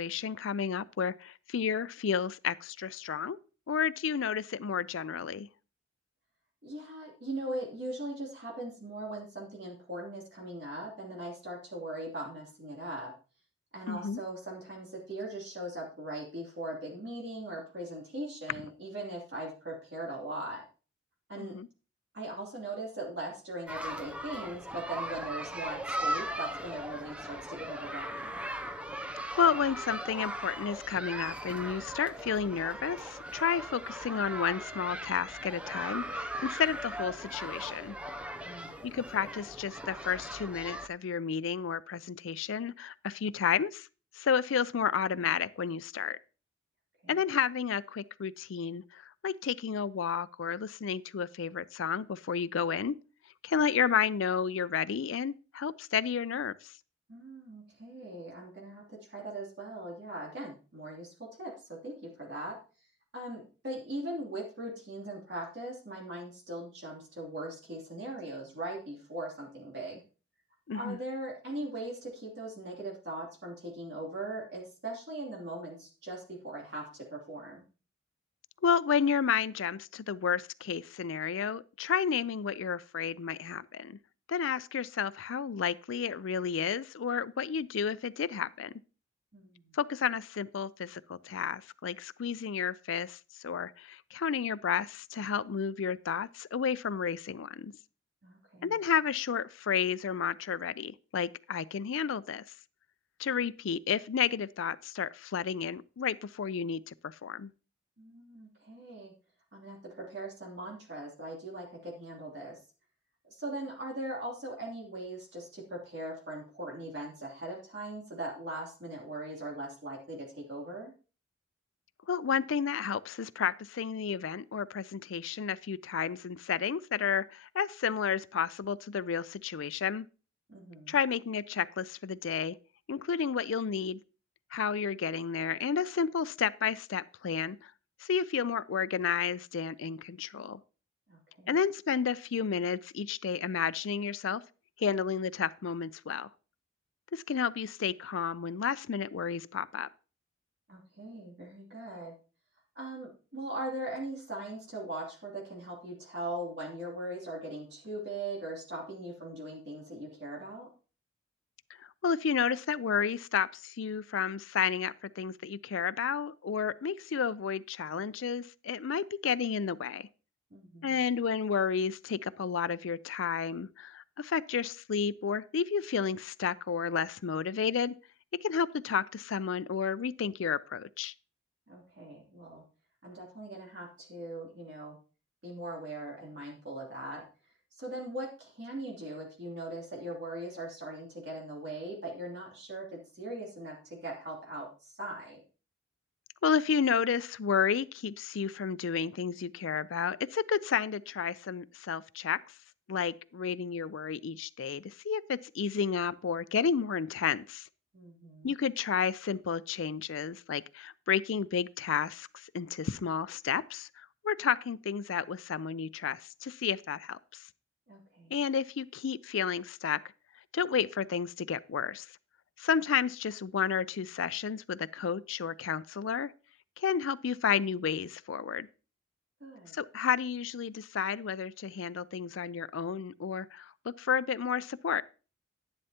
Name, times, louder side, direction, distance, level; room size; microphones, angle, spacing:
voice 1, 0.0-3.4 3.7-5.5 13.9-14.2 18.5-18.6 21.4-21.7 29.4-38.0 38.8-43.9 44.2-46.2 47.1-53.0 53.4-56.6 70.7-71.0 78.6-84.0 84.3-88.7 89.7-93.2 93.4-97.7 98.6-102.4 103.2-107.5 122.1-130.1 130.9-132.6 132.9-134.0 134.5-137.7 138.0-140.6 141.5-144.4 144.8-146.3 147.1-149.9 162.0-170.1 170.8-177.9 178.4-181.1 196.4-202.4 202.9-207.7 208.4-217.4 218.3-220.0 220.5-222.1 222.6-226.3 226.8-228.7 229.7-233.7 234.0-235.0, left 7 dB, 90° left, 0.4 m, -31 dB
voice 2, 6.6-13.1 13.7-20.6 21.3-21.6 22.1-28.4 38.4-38.8 47.0-47.2 57.1-62.6 63.1-70.0 70.7-77.6 89.3-89.7 98.2-98.8 108.0-109.1 109.5-112.6 113.2-120.9 130.5-131.0 141.1-141.5 150.7-152.1 152.7-160.7 170.5-171.0 181.7-182.6 183.0-185.0 185.4-187.2 187.8-195.4 207.9-208.6 217.9-218.3 229.4-229.7, right 1 dB, 60° right, 2.8 m, -40 dB
sound 1, 23.7-40.9, right 1 dB, 5° right, 0.5 m, -39 dB
11.0 x 10.5 x 2.8 m
head